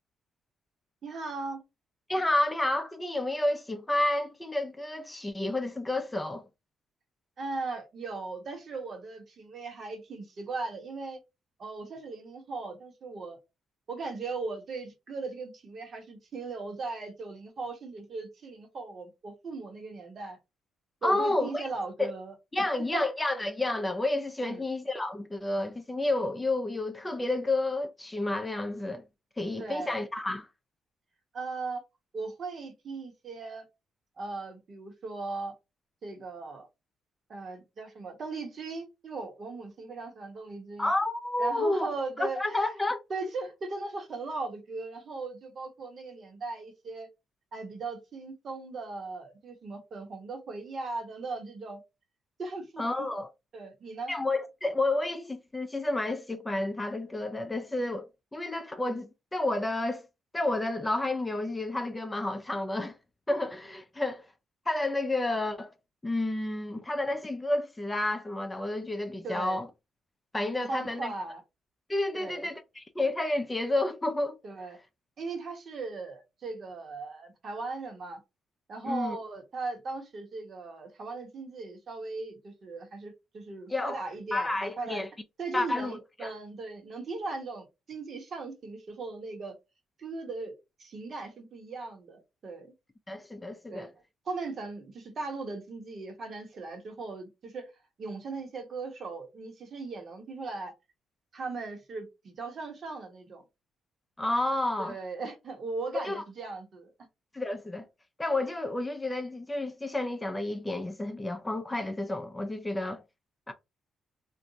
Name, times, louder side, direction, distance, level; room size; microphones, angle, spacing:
voice 1, 1.0-1.6 7.4-11.2 11.6-13.4 13.9-20.4 21.0-23.1 24.4-24.6 29.6-30.0 31.3-31.8 32.1-33.7 34.2-35.5 36.0-36.7 37.3-40.9 41.4-42.8 43.1-47.1 47.5-51.8 52.4-53.1 53.5-54.1 69.2-69.6 70.7-71.4 72.1-72.5 74.4-74.8 75.2-78.2 78.7-85.1 85.4-89.5 90.0-92.7 93.7-93.9 94.2-97.7 98.0-100.7 101.3-103.4 104.8-106.9, right 3 dB, 50° right, 1.2 m, -38 dB
voice 2, 2.1-6.4 21.0-21.7 22.0-22.1 22.5-29.0 29.4-30.5 40.8-41.9 42.2-43.0 52.8-53.3 54.1-60.0 60.3-63.0 63.3-64.2 64.7-65.7 66.0-69.7 70.3-71.1 71.9-74.4 78.9-79.2 83.7-84.0 84.3-85.1 85.5-86.3 93.1-93.9 104.2-105.0 105.9-106.2 107.3-107.9 108.2-113.0 113.5-113.6, left 2 dB, 15° left, 0.5 m, -30 dB
2.6 x 2.2 x 4.0 m
cardioid pair, 90°, 0 cm